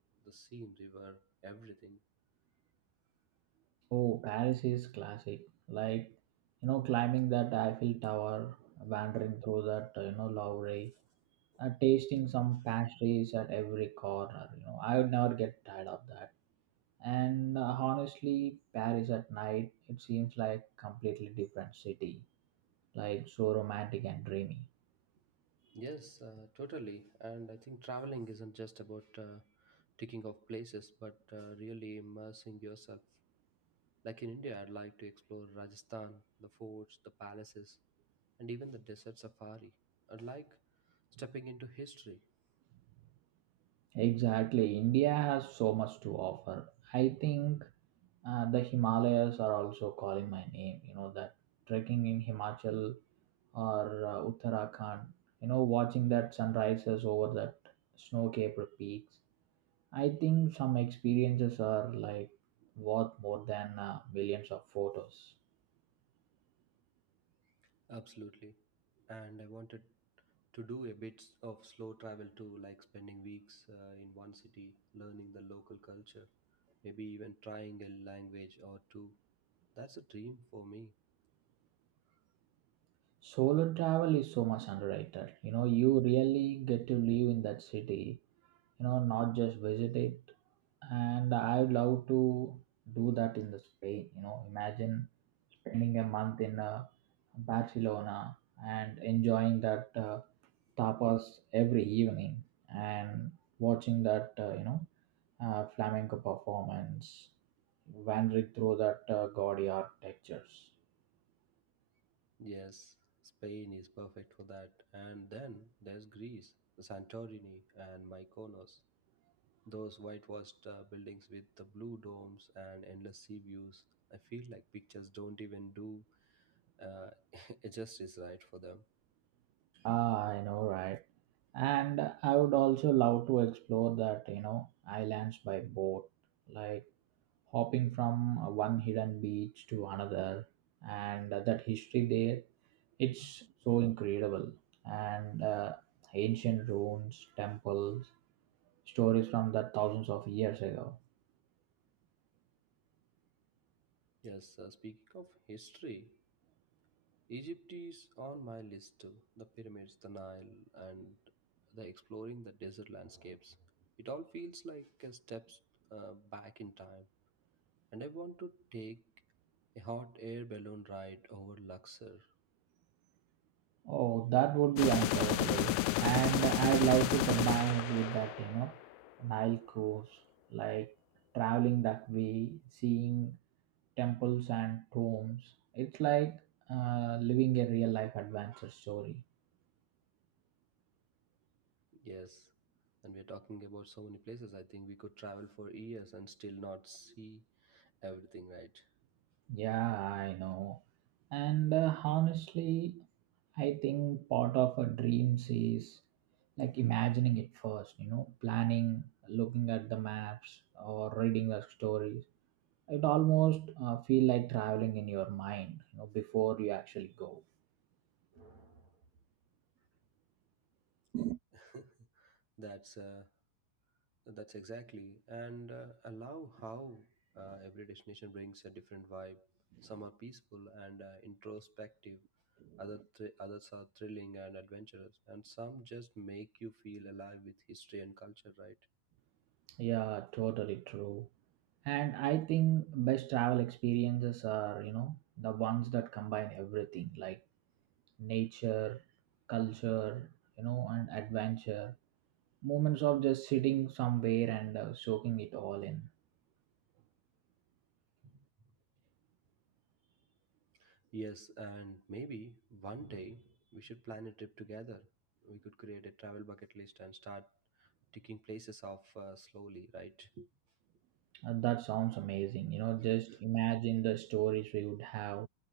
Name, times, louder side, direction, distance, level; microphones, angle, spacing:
voice 1, 0.2-2.0 9.2-9.3 25.7-33.0 34.0-37.8 38.4-39.7 40.1-40.6 41.2-42.2 67.9-68.6 69.1-69.9 70.5-76.3 76.8-79.2 79.8-80.9 112.4-113.0 113.4-116.5 116.8-118.8 119.7-123.8 124.1-126.4 126.8-128.9 154.2-156.2 157.3-161.2 161.7-163.6 164.0-165.6 165.9-167.1 167.9-169.0 169.8-172.3 191.9-192.5 193.0-198.9 218.3-218.9 221.5-223.3 224.3-227.1 227.4-229.5 229.8-232.2 232.8-238.8 258.2-258.4 260.8-265.1 265.4-267.5 267.8-270.5 273.3-273.4, right 3 dB, 45° right, 8.8 m, -47 dB
voice 2, 3.9-6.1 6.6-10.9 11.6-16.3 17.0-22.2 23.0-24.7 44.0-47.7 48.2-51.3 51.7-53.0 53.5-55.1 55.4-57.6 58.0-59.1 59.9-62.3 62.8-65.3 83.2-88.2 88.8-90.2 90.8-95.1 95.7-96.9 97.3-100.3 100.8-102.4 102.7-104.9 105.4-107.3 107.9-110.7 129.8-131.0 131.5-136.1 136.5-136.9 137.5-140.5 140.8-142.4 143.0-144.6 144.8-148.1 148.9-151.0 173.9-178.7 179.2-180.2 180.5-180.9 181.3-183.4 184.0-186.4 186.7-189.2 199.5-200.8 201.3-203.0 203.5-206.0 206.6-212.2 212.9-217.4 221.1-221.4 239.7-241.3 241.9-247.4 248.2-249.0 249.5-250.3 250.6-252.0 252.6-256.1 271.3-275.5, right 16 dB, 85° right, 2.9 m, -33 dB
sound 1, 174.8-178.8, left 15 dB, 75° left, 1.7 m, -32 dB
omnidirectional pair, 4.4 m